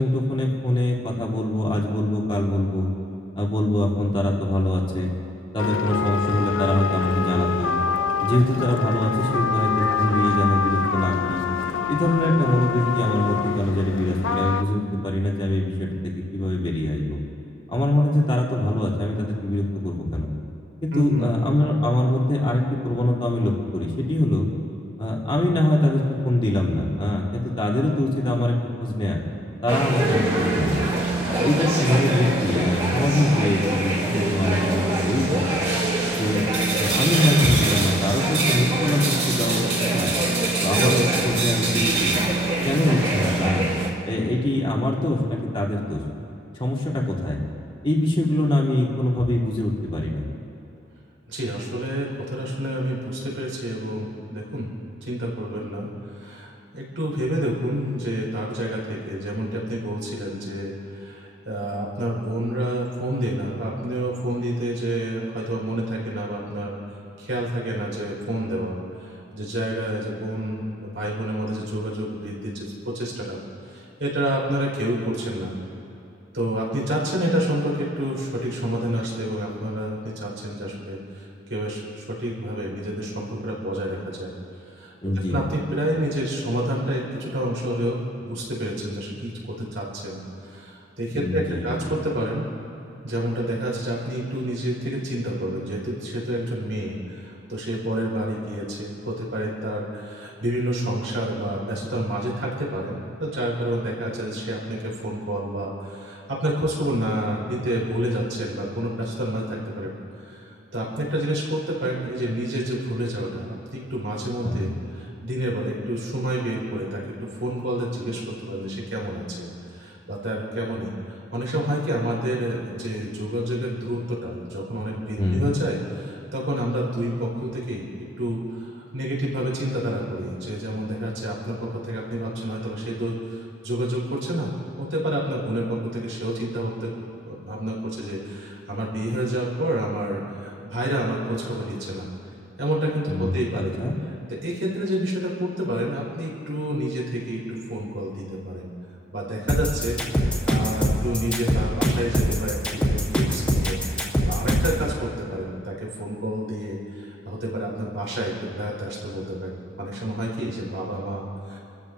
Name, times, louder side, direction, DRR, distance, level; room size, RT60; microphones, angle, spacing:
voice 1, 0.0-2.9 3.4-5.1 5.5-7.7 8.2-11.4 11.9-17.2 17.7-20.3 20.8-24.5 25.0-29.2 29.6-30.8 31.3-35.6 36.1-36.5 36.8-40.1 40.6-42.2 42.6-43.7 44.1-46.0 46.6-47.4 47.8-50.3 85.0-85.4 91.1-91.9 114.4-114.7 125.2-125.5 143.1-143.4 143.8-144.0, left 1 dB, 25° left, -2 dB, 1.7 m, -23 dB
sound 1, 5.6-14.6, left 6 dB, 90° left, 0.5 m, -25 dB
voice 2, 20.9-21.3 31.4-31.5 40.7-41.4 51.3-54.7 55.0-66.8 67.2-75.5 76.3-84.3 84.7-92.4 93.0-127.8 128.2-134.5 134.8-136.9 137.3-142.1 142.6-143.7 144.4-148.7 149.1-161.6, right 1 dB, 80° right, -3 dB, 4.5 m, -29 dB
sound 2, 29.7-43.9, right 2 dB, 35° right, 2.8 m, -24 dB
sound 3, 149.5-154.8, equal, 5° left, 2.2 m, -22 dB
29.5 x 14.5 x 2.6 m, 2.8 s
head